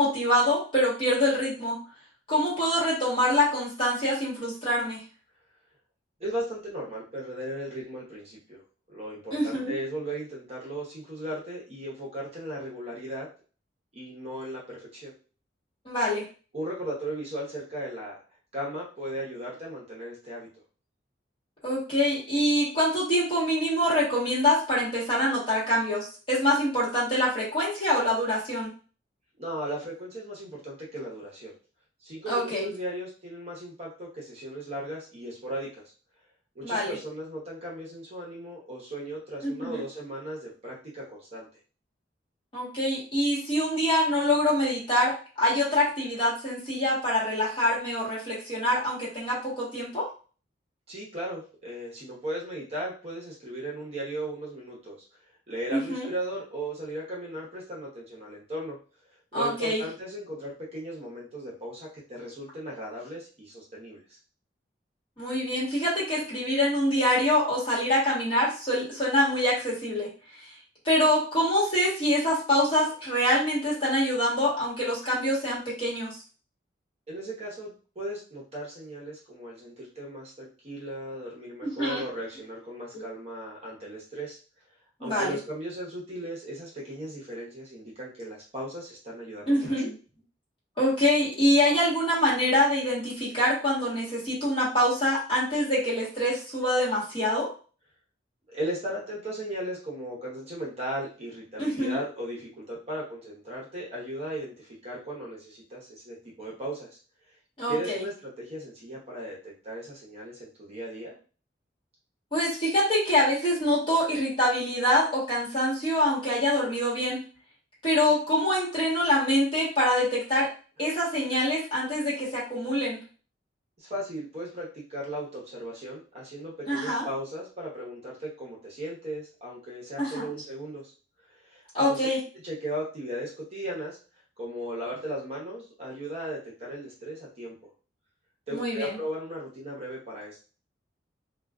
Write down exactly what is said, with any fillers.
Motivado, pero pierdo el ritmo. ¿Cómo puedo retomar la constancia sin frustrarme? Es bastante normal perder el ritmo al principio. Lo Ujú. importante es volver a intentarlo sin juzgarte y enfocarte en la regularidad y no en la perfección. Vale. Un recordatorio visual cerca de la cama puede ayudarte a mantener este hábito. Ok. ¿Y cuánto tiempo mínimo recomiendas para empezar a notar cambios? ¿Es más importante la frecuencia o la duración? No, la frecuencia es más importante que la duración. Cinco Ok, minutos diarios tienen más impacto que sesiones largas y esporádicas. Muchas vale. personas notan cambios en su ánimo o sueño tras una o Ujú. dos semanas de práctica constante. Ok, y si un día no logro meditar, ¿hay otra actividad sencilla para relajarme o reflexionar aunque tenga poco tiempo? Sí, claro. Eh, si no puedes meditar, puedes escribir en un diario unos minutos, leer algo Ujú. inspirador o salir a caminar prestando atención al entorno. Lo Ok, importante es encontrar pequeños momentos de pausa que te resulten agradables y sostenibles. muy bien. Fíjate que escribir en un diario o salir a caminar suel- suena muy accesible. Pero, ¿cómo sé si esas pausas realmente están ayudando aunque los cambios sean pequeños? En ese caso, puedes notar señales como el sentirte más tranquila, dormir mejor Ujú. o reaccionar con más calma ante el estrés. Aunque los Vale. cambios sean sutiles, esas pequeñas diferencias indican que las pausas están ayudando mucho. Ujú. Ok, ¿y hay alguna manera de identificar cuando necesito una pausa antes de que el estrés suba demasiado? El estar atento a señales como cansancio mental, Ujú. irritabilidad o dificultad para concentrarte ayuda a identificar cuando necesitas ese tipo de pausas. Ok. ¿Quieres una estrategia sencilla para detectar esas señales en tu día a día? Pues fíjate que a veces noto irritabilidad o cansancio aunque haya dormido bien, pero ¿cómo entreno la mente para detectar esas señales antes de que se acumulen? Es fácil, puedes practicar la autoobservación haciendo pequeñas Ajá, pausas para preguntarte cómo te sientes, aunque sea solo ajá. un segundos. Ok, Asociar este chequeo a actividades cotidianas, como lavarte las manos, ayuda a detectar el estrés a tiempo. ¿Te muy gustaría bien. probar una rutina breve para esto?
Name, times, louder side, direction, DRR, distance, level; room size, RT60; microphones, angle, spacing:
voice 1, 0.0-1.8 2.3-5.0 9.3-9.7 15.8-16.2 21.6-28.7 32.3-32.7 36.6-36.9 39.4-39.8 42.5-50.1 55.7-56.1 59.3-59.8 65.2-70.1 70.8-76.1 81.6-82.0 85.0-85.4 89.5-89.9 90.8-97.5 101.6-102.0 107.6-108.0 112.3-117.2 117.8-120.5 120.8-123.0 126.7-127.0 130.0-130.2 131.7-132.2 138.5-138.9, left 1 dB, 30° left, -7 dB, 1.2 m, -25 dB
voice 2, 6.2-8.6 8.9-13.3 13.9-15.1 16.5-18.2 18.5-20.5 29.4-31.5 32.0-35.7 36.5-41.5 50.9-55.0 55.5-58.8 59.3-64.2 77.1-84.4 85.0-89.7 98.5-107.0 107.7-111.2 123.8-130.9 131.5-132.1 132.4-134.0 134.4-137.6 138.5-140.4, right 1 dB, 35° right, -4 dB, 0.8 m, -36 dB
2.3 x 2.3 x 2.3 m, 0.37 s
head